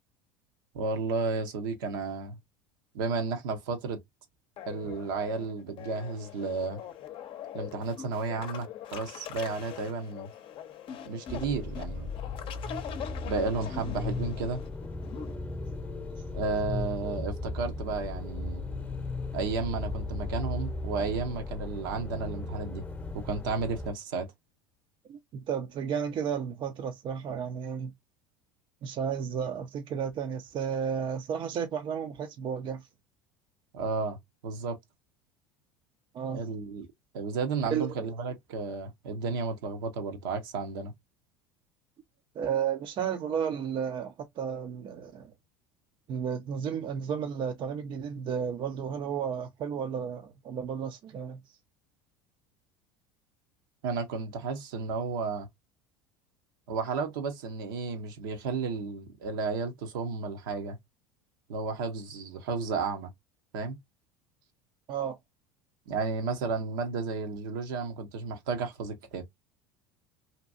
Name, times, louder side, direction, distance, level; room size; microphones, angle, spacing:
voice 1, 0.7-2.4 2.9-4.0 4.7-6.8 7.5-10.3 11.0-12.1 13.2-14.6 16.3-18.6 19.3-22.8 23.1-24.3 33.7-34.2 34.4-34.8 36.3-36.9 37.1-40.9 53.8-55.5 56.7-60.8 61.5-63.1 63.5-63.8 65.9-69.2, right 4 dB, 75° right, 0.9 m, -32 dB
sound 1, 4.6-15.4, left 9 dB, 50° left, 0.6 m, -43 dB
sound 2, 11.3-23.9, left 3 dB, 15° left, 0.8 m, -36 dB
voice 2, 25.1-27.9 28.8-32.8 36.1-36.4 37.7-38.1 42.4-45.3 46.1-51.4 64.9-65.2, right 7 dB, 45° right, 0.6 m, -33 dB
2.8 x 2.6 x 2.4 m
hypercardioid pair, 80°, 12 cm